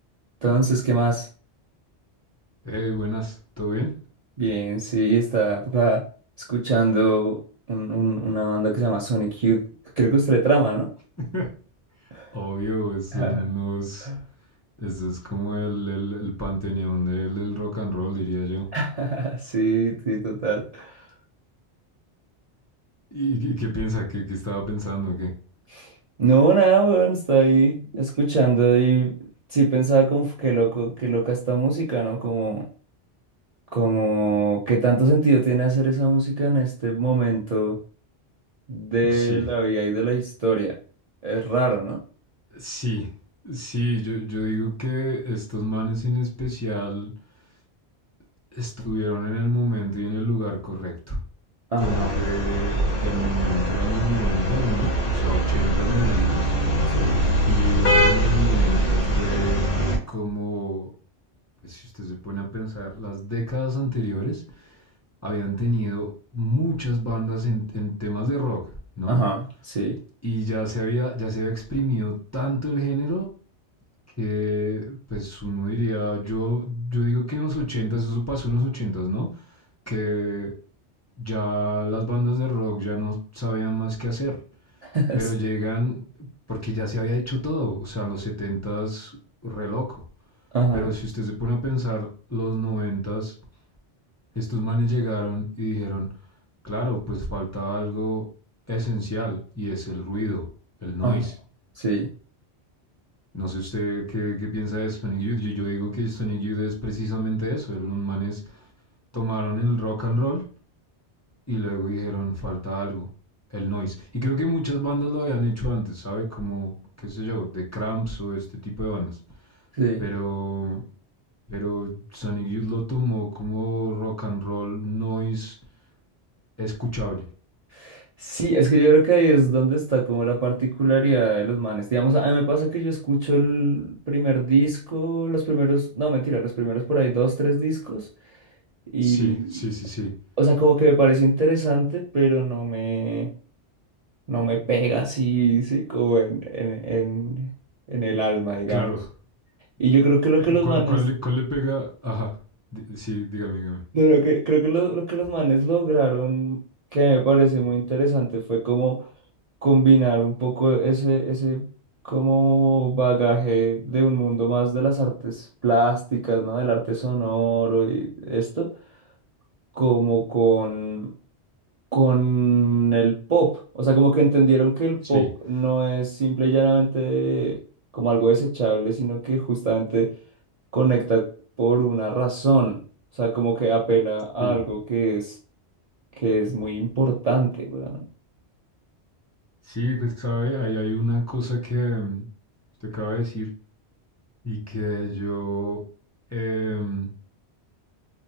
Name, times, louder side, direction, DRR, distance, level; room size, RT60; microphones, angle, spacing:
voice 1, 0.4-1.3 4.4-6.0 6.5-7.4 7.7-9.7 10.0-10.9 12.1-12.3 13.1-13.4 14.0-14.2 18.7-21.0 25.7-25.9 26.2-29.2 29.5-32.7 33.7-37.8 38.7-40.7 41.2-42.0 51.7-52.1 56.9-57.2 69.1-70.0 84.8-85.2 90.5-90.9 101.0-101.3 101.8-102.1 119.8-120.0 127.7-138.1 138.9-139.5 140.4-143.3 144.3-147.5 147.9-148.9 149.8-151.0 153.9-156.6 156.9-159.1 159.6-161.7 162.1-168.7 169.7-171.1 171.9-177.6 177.9-180.1 180.7-181.3 181.6-182.8 183.1-185.3 186.2-188.0, right 3 dB, 45° right, -3 dB, 0.6 m, -21 dB
voice 2, 2.6-3.9 11.2-11.5 12.3-14.1 14.8-18.7 23.1-25.3 39.1-39.5 42.5-43.1 43.4-47.1 48.5-51.2 51.8-56.5 57.4-59.6 60.1-60.9 61.6-64.8 65.2-68.6 69.0-69.2 70.2-73.3 74.2-79.3 79.9-80.5 81.2-84.4 85.1-86.0 86.5-89.1 89.4-90.0 90.7-93.3 94.3-96.1 96.6-98.2 98.7-100.5 100.8-101.3 103.3-108.6 109.1-110.4 111.5-113.1 113.5-116.7 117.0-119.2 120.0-120.8 121.5-125.5 126.6-127.2 139.0-140.1 148.7-149.1 150.4-152.3 152.7-153.8 175.1-175.3 184.4-184.6 189.6-192.3 192.9-193.5 194.4-195.8 196.3-197.1, equal, 15° left, -3 dB, 0.7 m, -27 dB
sound 1, 51.8-60.0, right 1 dB, 55° left, 1.1 m, -22 dB
4.4 x 2.3 x 2.7 m, 0.39 s
omnidirectional pair, 1.1 m